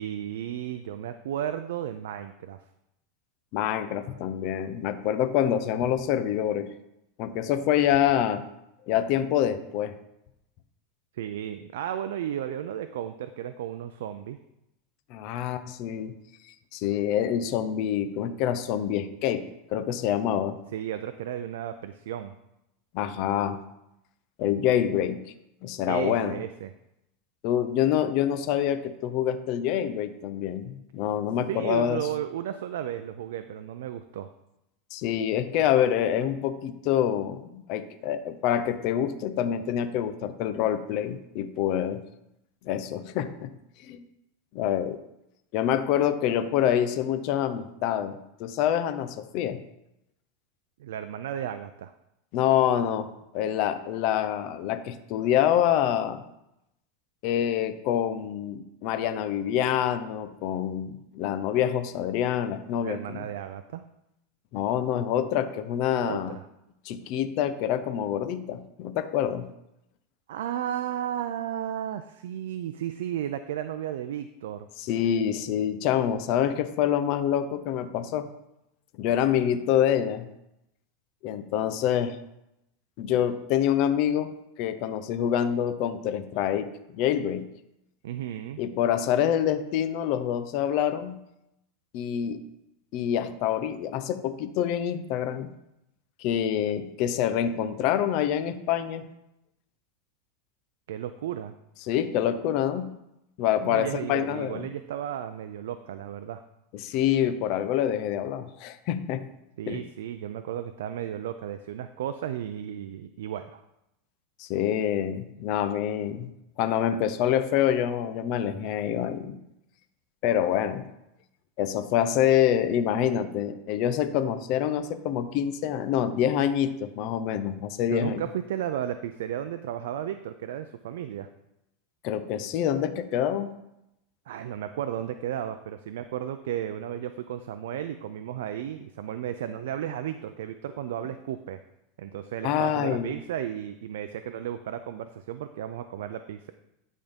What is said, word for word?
Y yo me acuerdo de Minecraft. Minecraft también. Me acuerdo cuando hacíamos los servidores. Aunque eso fue ya, ya tiempo después. Sí. Ah, bueno, y había uno de Counter que era con unos zombies. Ah, sí. Sí, el zombie. ¿Cómo es que era? Zombie Escape, creo que se llamaba. Sí, otro que era de una prisión. Ajá. El Jailbreak. Ese era Ese, bueno. ese. Tú, yo no, yo no sabía que tú jugaste el Jailbreak también. No, no me Sí, acordaba de eso. lo- una sola vez lo jugué, pero no me gustó. Sí, es que, a ver, e- es un poquito, hay que- eh, para que te guste también tenía que gustarte el roleplay y pues eso. A ver, yo me acuerdo que yo por ahí hice muchas amistades. ¿Tú sabes, Ana Sofía? La hermana de Agatha. No, no, eh, la, la, la que estudiaba eh, con Mariana Viviano, con la novia José Adrián, la La novia hermana de Agatha. No, no es otra, que es Otra. una chiquita que era como gordita, ¿no te acuerdas? Ah, sí, sí, sí, la que era novia de Víctor. Sí, sí, chamo, ¿sabes qué fue lo más loco que me pasó? Yo era amiguito de ella y entonces yo tenía un amigo que conocí jugando Counter-Strike Jailbreak y Ujú. por azares del destino los dos se hablaron y, y hasta ahorita, hace poquito vi en Instagram que, que se reencontraron allá en España. Qué locura. Sí, qué locura, ¿no? Pa- No, ella, Parecen ella- vainas igual ella de... estaba medio loca, la verdad. Sí, por algo le dejé de hablar. Sí, sí, yo me acuerdo que estaba medio loca, decía unas cosas y, y bueno. Sí, no, a mí, cuando me empezó a oler feo, yo, yo me alejé, iba ahí. Pero bueno, eso fue hace, imagínate, ellos se conocieron hace como quince años, no, diez añitos más o menos, hace Pero diez nunca años. fuiste a la, a la pizzería donde trabajaba Víctor, que era de su familia. Creo que sí, ¿dónde es que quedamos? Ay, no me acuerdo dónde quedaba, pero sí me acuerdo que una vez yo fui con Samuel y comimos ahí, y Samuel me decía, no le hables a Víctor, que Víctor cuando habla escupe. Entonces él estaba haciendo Ay, la pizza y, y me decía que no le buscara conversación porque íbamos a comer la pizza.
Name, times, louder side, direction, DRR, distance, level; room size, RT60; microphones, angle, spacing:
voice 1, 0.0-2.6 11.1-14.4 20.7-22.3 25.9-26.7 31.5-34.3 50.8-51.9 62.8-63.9 66.0-66.5 70.3-74.7 88.0-88.6 100.9-101.5 103.7-106.4 109.6-113.6 127.9-131.3 134.3-141.6 142.0-146.5, right 10 dB, 80° right, 9 dB, 0.4 m, -34 dB
voice 2, 3.5-6.7 7.2-8.4 8.9-10.0 15.1-16.2 16.7-20.6 22.9-23.6 24.4-25.3 25.6-26.4 27.4-32.1 34.9-42.0 42.6-43.5 43.8-44.0 44.5-45.0 45.5-49.6 52.3-56.2 57.2-63.2 64.5-66.3 66.8-69.5 74.8-78.3 79.0-80.3 81.2-82.2 83.0-86.7 86.9-87.5 88.6-91.2 91.9-92.4 92.9-95.5 96.2-99.0 101.9-103.0 103.4-104.7 106.7-109.3 109.7-109.8 114.4-116.3 116.6-119.4 120.2-120.8 121.6-128.2 132.0-133.5 142.4-143.1, left 10 dB, 40° left, 10 dB, 0.5 m, -26 dB
10.0 x 3.6 x 5.2 m, 0.87 s
supercardioid pair, 170°, 0 cm